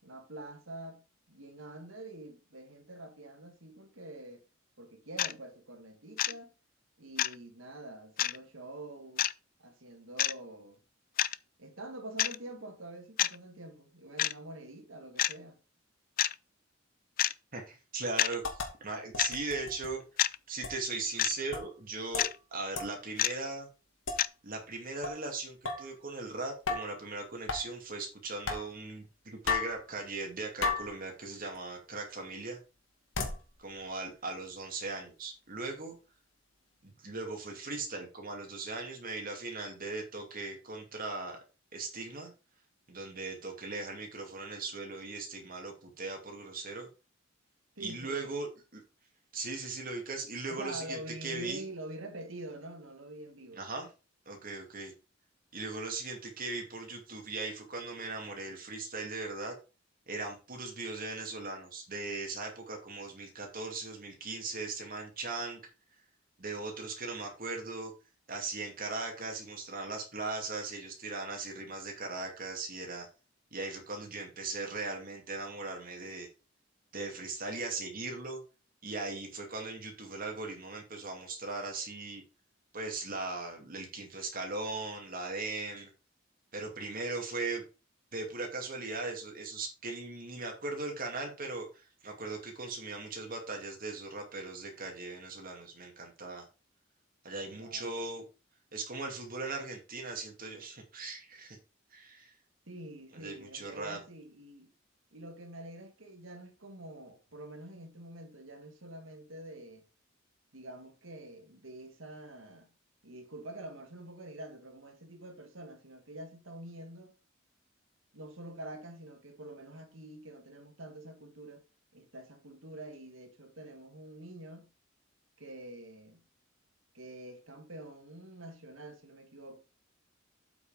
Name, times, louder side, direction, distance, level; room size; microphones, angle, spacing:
voice 1, 0.0-1.0 1.3-4.4 4.8-6.5 7.0-9.3 9.6-10.8 11.6-15.6 47.8-48.4 50.5-53.6 97.5-98.1 102.7-104.7 105.1-109.8 110.5-112.7 113.0-117.2 118.1-121.6 121.9-124.6 125.4-126.2 126.9-129.6, right 1 dB, 75° right, 2.1 m, -46 dB
sound 1, 5.2-5.3 6.2-6.3 7.2-7.3 8.2-8.4 9.2-9.3 10.2-10.3 11.2-11.4 12.2-12.4 13.2-13.3 14.2-14.3 15.2-15.3 16.2-16.3 17.2-17.3 18.2-18.4 19.2-19.4 20.2-20.4 21.2-21.3 22.2-22.4 23.2-23.4 24.2-24.3, left 12 dB, 45° left, 0.4 m, -27 dB
voice 2, 17.5-18.4 18.8-20.0 20.5-22.2 22.5-23.7 24.4-32.6 33.6-35.9 36.8-41.4 41.7-42.3 42.9-46.9 47.8-48.5 48.7-48.8 49.3-51.6 53.5-53.9 54.3-54.9 55.5-59.5 60.1-65.6 66.4-67.9 68.3-73.1 73.5-76.3 76.9-78.4 78.8-82.2 82.7-85.9 86.5-87.6 88.1-96.4 97.2-98.2 98.7-101.6 101.9-102.3 103.1-104.0, right 3 dB, 45° right, 2.6 m, -39 dB
sound 2, 18.4-18.7 19.1-19.9 20.6-20.8 21.5-21.7 22.1-22.4 22.7-23.0 24.1-24.3 25.0-25.2 25.6-25.9 26.7-27.0 27.5-27.7 28.5-28.7 29.4-29.8 30.6-30.9 31.5-31.6 33.1-33.4, left 4 dB, 75° left, 2.2 m, -34 dB
8.1 x 5.7 x 5.1 m
head